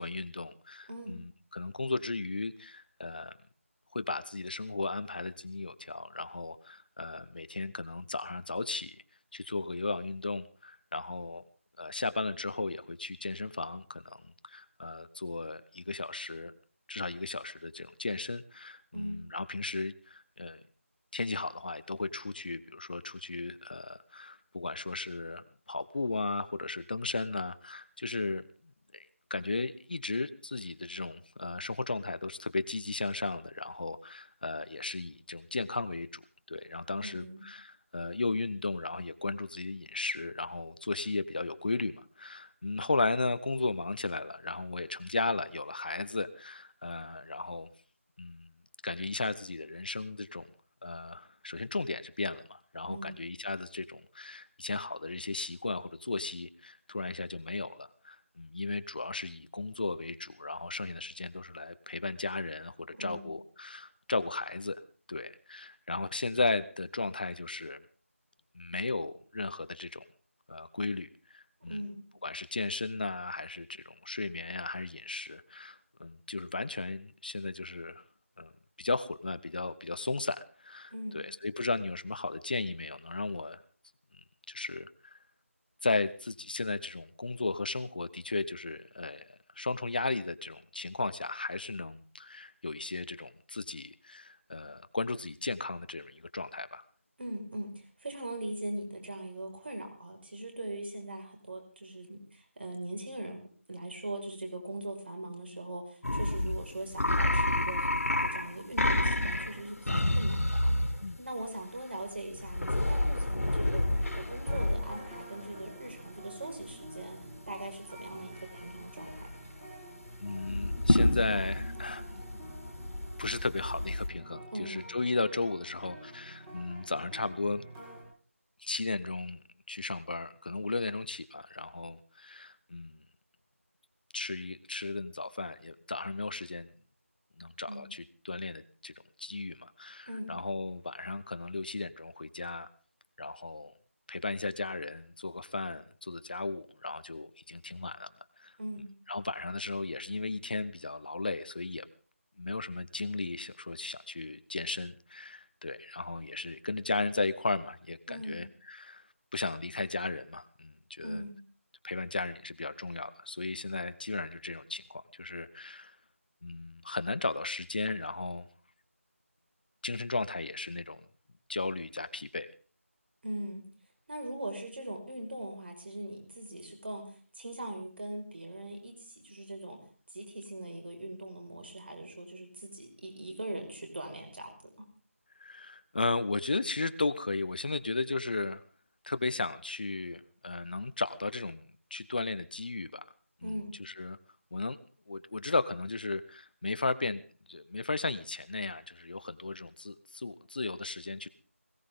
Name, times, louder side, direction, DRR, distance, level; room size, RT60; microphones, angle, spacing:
voice 1, 0.0-3.4 3.9-9.0 9.3-11.4 11.8-16.5 16.9-20.6 21.1-28.4 28.9-36.2 36.5-47.7 48.2-48.5 48.8-50.5 50.8-64.8 65.1-67.8 68.5-70.0 70.5-71.8 72.2-78.0 78.4-78.5 78.8-83.6 84.5-85.2 85.8-96.8 106.4-106.5 111.0-111.2 120.2-122.0 123.2-127.6 128.6-129.4 129.7-133.0 134.1-136.7 137.4-138.9 139.2-142.7 143.2-143.7 144.1-148.1 148.4-148.6 149.1-151.8 152.4-159.1 159.3-161.2 161.8-166.0 166.4-168.5 169.8-171.0 171.5-172.5 185.4-188.6 189.0-193.1 193.4-194.2 194.5-194.8 195.1-197.2 197.5-201.3, left 3 dB, 40° left, 13 dB, 0.7 m, -35 dB
voice 2, 0.9-1.2 18.9-19.2 37.0-37.5 52.9-53.2 62.9-63.3 71.6-72.0 80.9-81.2 97.2-103.4 103.7-113.9 114.1-117.2 117.5-119.3 124.5-124.9 137.7-137.9 140.1-140.3 148.6-148.9 158.1-158.4 161.0-161.4 173.2-173.6 174.1-179.8 180.1-184.5 193.4-193.7, right 1 dB, 45° right, 4 dB, 5.4 m, -40 dB
sound 1, 106.0-111.2 112.4-115.1 118.6-118.8 119.1-119.5 120.4-124.1, left 1 dB, 80° left, 2.1 m, -29 dB
sound 2, 113.0-128.0, right 1 dB, 10° right, 3.8 m, -48 dB
21.0 x 16.5 x 3.8 m, 0.40 s
figure-of-eight pair, 170°, 8 cm